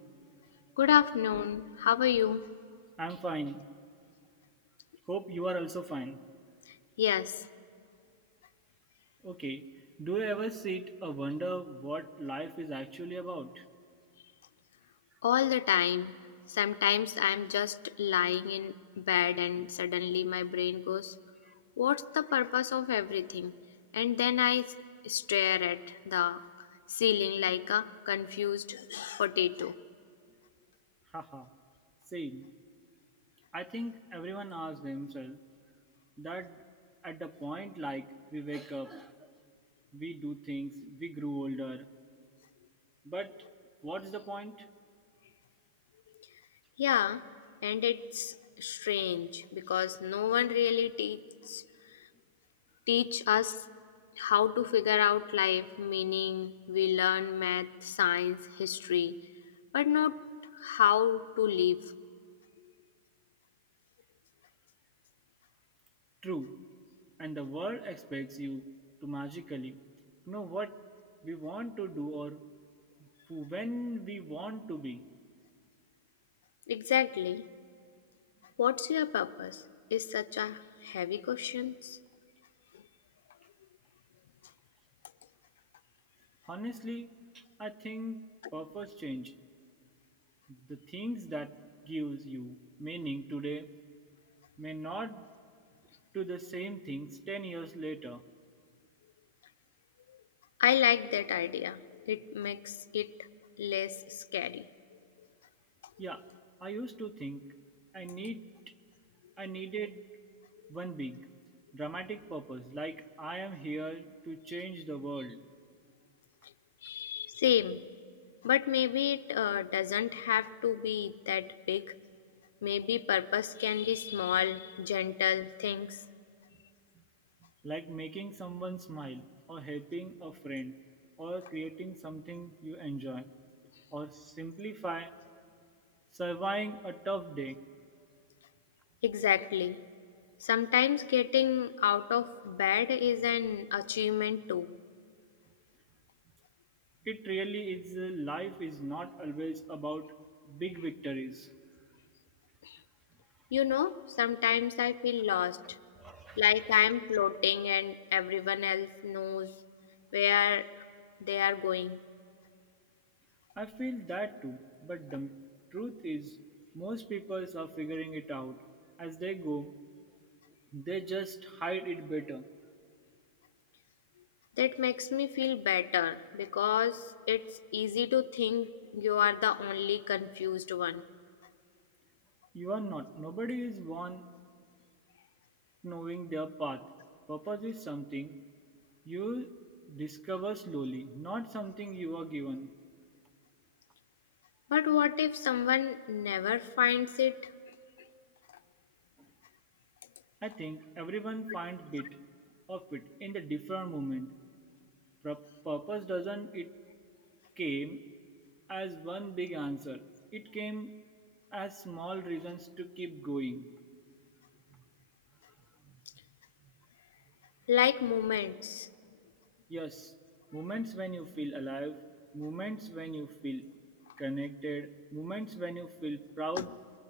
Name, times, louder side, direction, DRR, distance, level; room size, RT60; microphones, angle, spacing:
voice 1, 0.8-2.5 7.0-7.5 15.2-16.1 16.5-21.1 21.8-23.6 23.9-24.7 25.0-26.4 26.9-29.7 46.8-47.2 47.6-51.2 51.5-51.6 52.9-53.6 54.2-59.2 59.7-60.2 60.5-61.9 76.7-77.4 78.6-79.6 79.9-82.0 100.6-103.1 103.6-104.7 116.8-117.8 118.4-121.9 122.6-126.0 139.0-139.8 140.4-144.8 152.6-152.8 153.5-155.8 156.4-159.5 160.1-160.7 161.2-162.0 174.6-181.0 194.7-197.4 217.7-218.9, left 10 dB, 90° left, 12 dB, 0.7 m, -29 dB
voice 2, 3.0-3.6 5.1-6.2 9.2-9.6 10.0-13.6 31.1-31.5 32.1-32.5 33.5-35.4 36.2-36.6 37.0-39.1 39.9-41.8 43.0-43.3 43.8-44.5 66.2-66.5 67.2-68.7 69.0-69.8 70.3-70.7 71.2-72.4 73.0-75.0 86.5-87.1 87.3-88.2 88.5-89.3 90.5-91.5 91.8-93.7 94.6-95.2 96.1-98.2 106.0-106.2 106.6-107.4 107.9-108.4 109.4-110.0 110.7-111.2 111.7-115.4 127.0-127.1 127.6-129.2 129.5-130.7 131.2-133.3 133.9-135.1 136.1-137.6 147.0-150.1 150.4-151.5 156.0-156.4 163.6-165.3 165.7-166.4 166.7-168.6 169.0-169.7 170.7-172.4 182.5-184.2 185.8-186.8 187.3-188.3 189.1-189.5 189.9-192.7 200.4-202.1 202.7-204.3 205.2-206.7 207.6-208.0 208.7-210.0 210.3-210.9 211.5-213.7 219.7-220.1 220.5-222.0 222.3-223.6 224.2-226.7, right 2 dB, 10° right, 14 dB, 0.7 m, -38 dB
28.5 x 23.0 x 8.4 m, 2.4 s
supercardioid pair, 175°, 0 cm